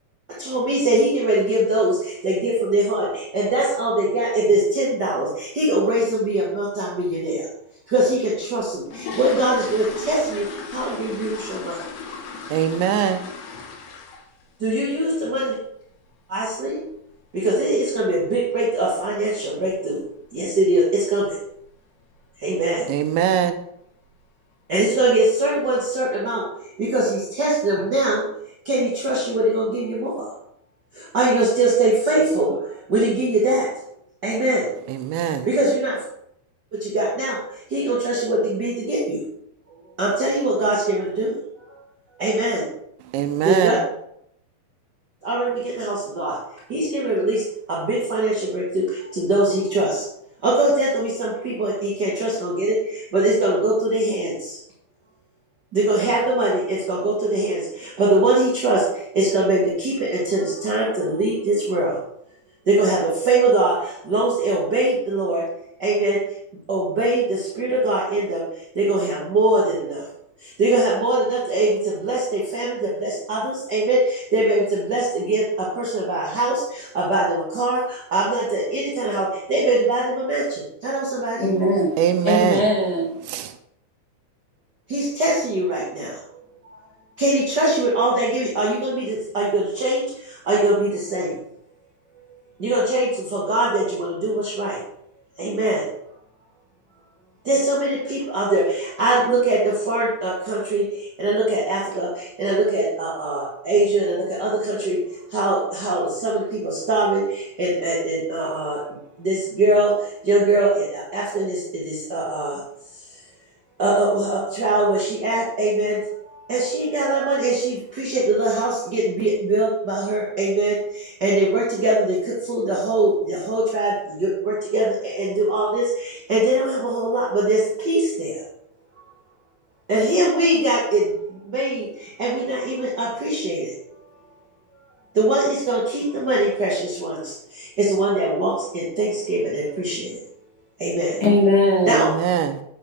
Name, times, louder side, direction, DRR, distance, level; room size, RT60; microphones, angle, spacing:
voice 1, 0.3-7.4 7.9-10.4 10.7-11.8 14.6-15.6 16.3-16.8 17.3-20.0 20.3-21.3 22.4-22.9 24.7-26.4 26.8-28.2 28.6-30.3 30.9-32.5 32.9-33.7 34.2-34.7 35.4-36.0 36.7-37.4 37.7-39.2 40.0-41.3 42.2-42.6 43.4-43.8 45.2-46.4 46.7-47.4 47.7-50.0 50.4-54.6 55.7-58.8 59.1-61.9 62.7-65.4 65.8-66.2 66.7-68.4 68.7-70.0 70.6-81.5 84.9-86.1 86.6-86.7 87.2-90.0 90.3-91.3 92.6-94.8 95.4-95.8 97.4-100.8 101.2-105.0 105.3-108.8 109.2-112.6 113.8-128.4 129.9-133.7 135.1-140.2 140.8-141.2 141.8-142.0, right 2 dB, 45° right, -6 dB, 1.3 m, -22 dB
sound 1, 8.5-14.5 14.7-15.0 15.4-15.5 15.8-16.0 16.4-16.6 16.8-16.9 17.5-17.6 17.9-18.0 18.5-18.9 19.1-19.2 19.6-19.8 20.2-20.3 20.7-20.8 21.4-21.7 22.0-22.3 22.7-22.8 23.2-23.3 24.1-24.2 24.6-25.1 25.6-25.7, left 5 dB, 80° left, 3.6 m, -36 dB
voice 2, 12.4-13.2 22.9-23.6 34.9-35.5 43.1-43.8 82.0-82.7 83.2-83.6 141.9-142.6, right 9 dB, 85° right, 9 dB, 2.9 m, -22 dB
voice 3, 81.4-81.9 82.2-83.1 141.2-142.0, left 1 dB, 35° left, -5 dB, 2.8 m, -19 dB
8.8 x 8.5 x 3.4 m, 0.74 s
omnidirectional pair, 5.1 m